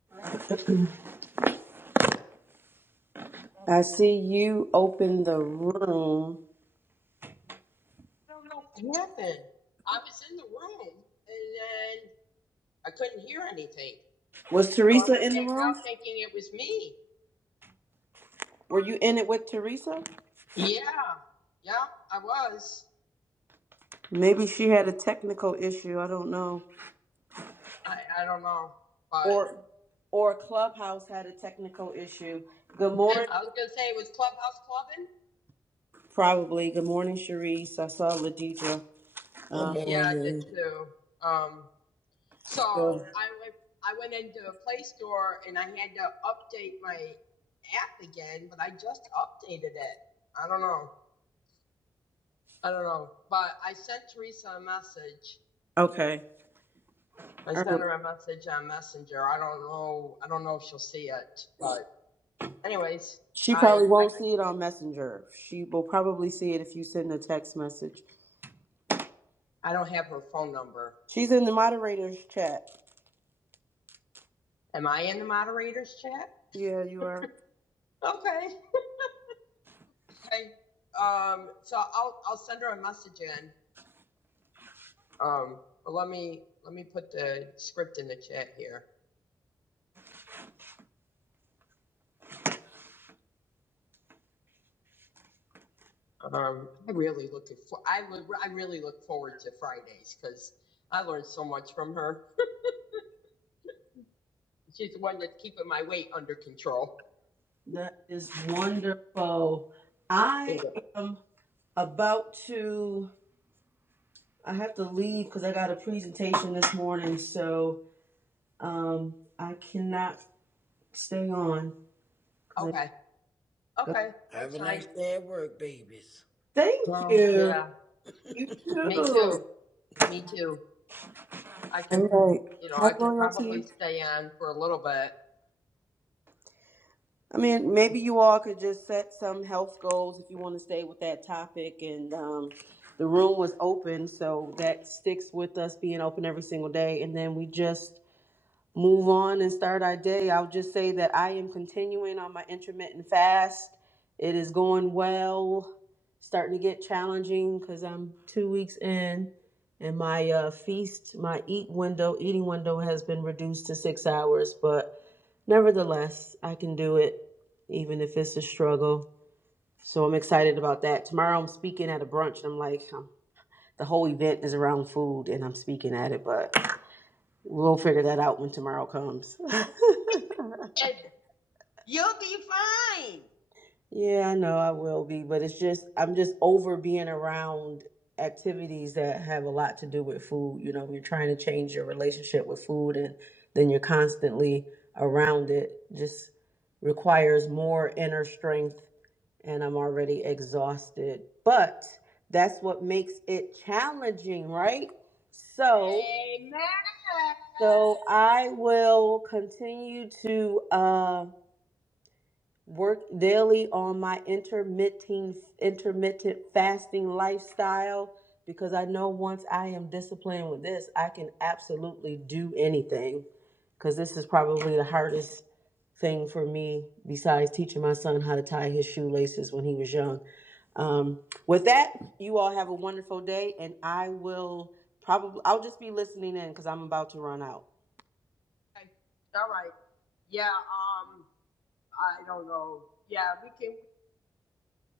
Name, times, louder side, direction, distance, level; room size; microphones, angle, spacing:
voice 1, 0.1-2.2 3.2-6.4 7.2-7.6 14.3-15.7 18.7-20.1 20.5-20.7 24.1-26.9 27.3-27.8 29.2-29.5 30.1-32.4 32.7-33.3 36.2-38.8 39.3-39.7 42.4-43.0 55.8-56.2 57.2-57.8 61.6-61.8 62.4-62.5 63.4-67.9 68.9-69.1 71.1-72.6 76.5-77.2 84.6-84.9 90.1-90.7 92.2-93.0 107.7-109.6 110.1-110.6 111.0-111.2 111.8-113.1 114.4-117.8 118.6-120.2 120.9-121.7 122.6-122.7 126.6-127.5 128.4-129.4 130.0-130.2 130.9-132.4 132.7-133.6 137.3-147.9 148.8-153.7 154.2-155.7 156.3-159.3 159.8-164.9 165.5-167.1 167.7-169.0 169.8-173.0 173.8-177.0 177.4-180.7 183.9-187.8 188.2-194.6 194.9-196.3 196.8-198.7 199.4-202.0 202.3-204.9 205.3-206.0 207.6-211.3 212.7-215.4 215.6-218.1 218.6-223.2 223.8-225.4 226.0-234.7 235.1-237.6, right 3 dB, 25° right, 0.4 m, -27 dB
voice 2, 8.3-9.4 9.9-10.9 11.3-12.1 12.8-14.0 14.9-16.9 20.6-21.2 21.6-22.8 27.8-28.7 29.1-29.4 33.1-35.1 39.8-40.1 40.5-40.8 41.2-41.7 42.5-43.5 43.8-47.1 47.6-50.0 50.3-50.9 52.6-55.4 57.5-61.8 62.6-63.2 63.5-63.8 69.6-70.9 74.7-76.3 76.5-76.6 78.0-79.1 80.3-80.5 80.9-83.5 85.2-85.6 85.9-88.8 96.2-100.5 100.9-103.0 103.6-104.0 104.7-106.9 110.5-110.7 122.6-122.9 123.8-124.8 126.9-127.7 128.8-129.4 130.1-130.6 131.7-132.1 132.6-132.9 133.2-135.1 180.8-181.0 181.9-183.2 205.8-208.0 238.8-238.9 239.3-239.7 240.3-241.2 241.9-242.8 243.1-243.9, left 6 dB, 90° left, 0.6 m, -33 dB
voice 3, 39.5-40.4 124.3-126.2 128.1-128.8, equal, ahead, 1.0 m, -35 dB
10.5 x 7.4 x 9.1 m
cardioid pair, 70°, 8 cm